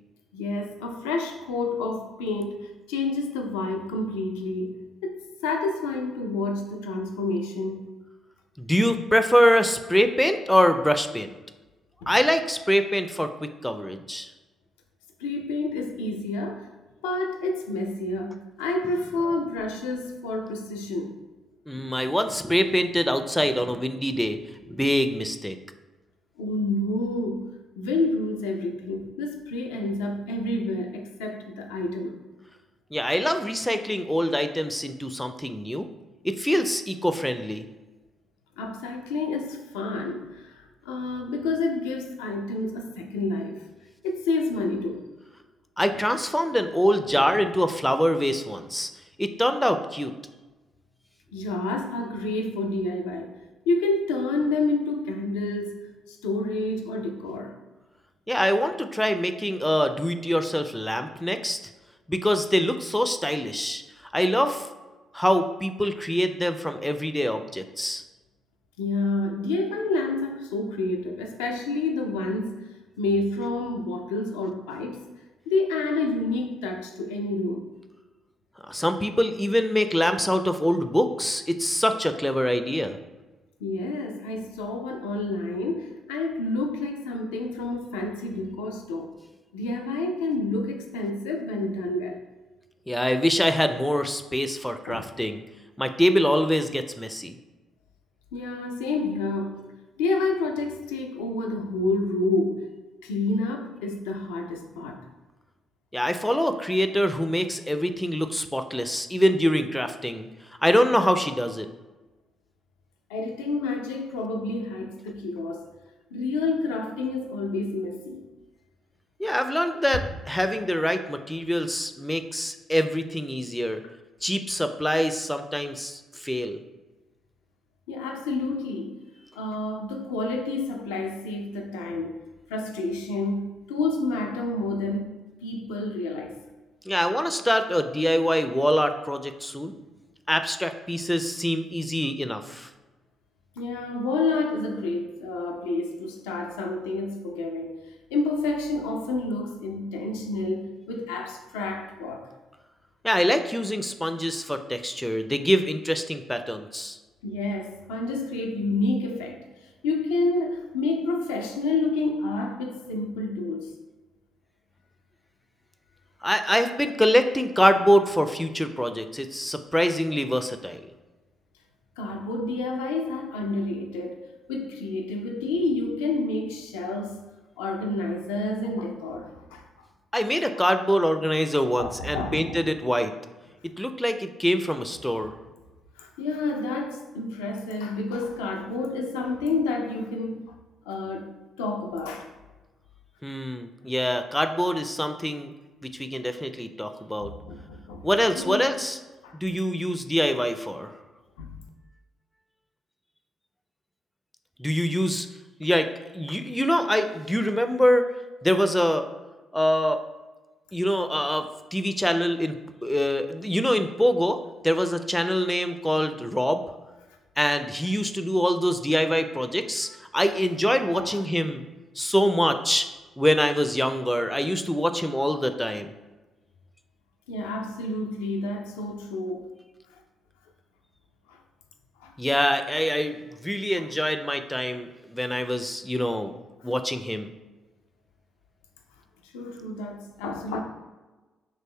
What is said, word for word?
Yes, a fresh coat of paint changes the vibe completely. It's satisfying to watch the transformation. Do you prefer spray paint or brush paint? I like spray paint for quick coverage. Spray paint is easier, but it's messier. I prefer brushes for precision. Mm, I once spray painted outside on a windy day. Big mistake. Oh no, wind ruins everything. The spray ends up everywhere except the item. Yeah, I love recycling old items into something new. It feels eco friendly. Upcycling is fun uh, because it gives items a second life. It saves money too. I transformed an old jar into a flower vase once. It turned out cute. Jars are great for D I Y. You can turn them into candles, storage, or decor. Yeah, I want to try making a do it yourself lamp next because they look so stylish. I love how people create them from everyday objects. Yeah, D I Y lamps are so creative, especially the ones made from bottles or pipes. They add a unique touch to any room. Uh, Some people even make lamps out of old books. It's such a clever idea. Yes, I saw one online and it looked like something from a fancy decor store. D I Y can look expensive when done well. Yeah, I wish I had more space for crafting. My table always gets messy. Yeah, same here. D I Y projects take over the whole room. Cleanup is the hardest part. Yeah, I follow a creator who makes everything look spotless, even during crafting. I don't know how she does it. Editing magic probably hides the chaos. Real crafting is always messy. Yeah, I've learned that having the right materials makes everything easier. Cheap supplies sometimes fail. Yeah, absolutely. Uh, the quality supply saves the time, frustration. Tools matter more than people realize. Yeah, I want to start a D I Y wall art project soon. Abstract pieces seem easy enough. Yeah, wall art is a great uh, place to start something. It's forgiving. Imperfection often looks intentional with abstract work. Yeah, I like using sponges for texture, they give interesting patterns. Yes, sponges create unique effect. You can make professional looking art with simple tools. I, I've been collecting cardboard for future projects. It's surprisingly versatile. Cardboard D I Ys are underrated. With creativity, you can make shelves, organizers, and decor. I made a cardboard organizer once and painted it white. It looked like it came from a store. Yeah, that's impressive because cardboard is something that you can uh, talk about. Hmm, yeah, cardboard is something which we can definitely talk about. What else? What else do you use D I Y for? Do you use like you you know I do you remember there was a uh you know a, a T V channel in uh, you know in Pogo there was a channel name called Rob, and he used to do all those D I Y projects. I enjoyed watching him so much when I was younger. I used to watch him all the time. Yeah, absolutely. That's so true. Yeah, I, I really enjoyed my time when I was you know watching him. True, true. That's absolutely.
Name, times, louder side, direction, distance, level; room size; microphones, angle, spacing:
voice 1, 0.3-7.8 12.0-12.1 15.2-16.7 17.0-21.1 26.4-32.1 38.6-43.6 44.0-45.0 51.3-53.3 53.7-57.6 68.8-72.7 73.0-75.1 75.5-77.7 83.6-89.1 89.5-92.2 94.9-95.1 98.3-99.6 100.0-102.7 103.0-105.0 113.1-115.7 116.1-118.2 127.9-129.0 129.4-132.2 132.5-135.1 135.4-136.4 143.6-147.8 148.1-152.3 157.2-159.4 159.8-163.7 172.0-177.2 177.6-179.6 181.8-182.7 185.2-185.3 186.0-190.5 190.9-191.3 191.6-192.3 197.2-198.8 199.2-199.4 201.4-201.6 220.9-221.2 227.3-229.5 231.3-231.4 232.0-232.1 239.3-240.6, left 2 dB, 80° left, 0.3 m, -29 dB
voice 2, 8.6-11.3 12.1-14.3 21.7-24.4 24.7-25.6 32.9-35.9 36.2-37.6 45.8-48.9 49.2-50.1 58.3-61.6 62.1-63.8 64.1-64.7 65.1-68.0 78.7-83.0 92.9-95.4 95.8-97.3 105.9-110.3 110.6-111.7 119.2-120.0 120.3-123.8 124.2-126.6 136.9-139.8 140.3-142.7 153.0-157.0 166.2-170.8 180.1-183.1 183.8-185.3 193.2-195.5 195.8-197.3 198.0-199.0 199.3-200.9 204.6-205.3 205.6-205.9 206.1-208.1 208.4-209.1 209.5-210.0 210.7-211.5 211.7-216.6 217.4-221.7 222.0-222.9 223.2-225.9 232.2-236.3 236.6-237.3, equal, 5° left, 0.4 m, -24 dB
4.3 x 3.0 x 2.2 m
hypercardioid pair, 45°, 0 cm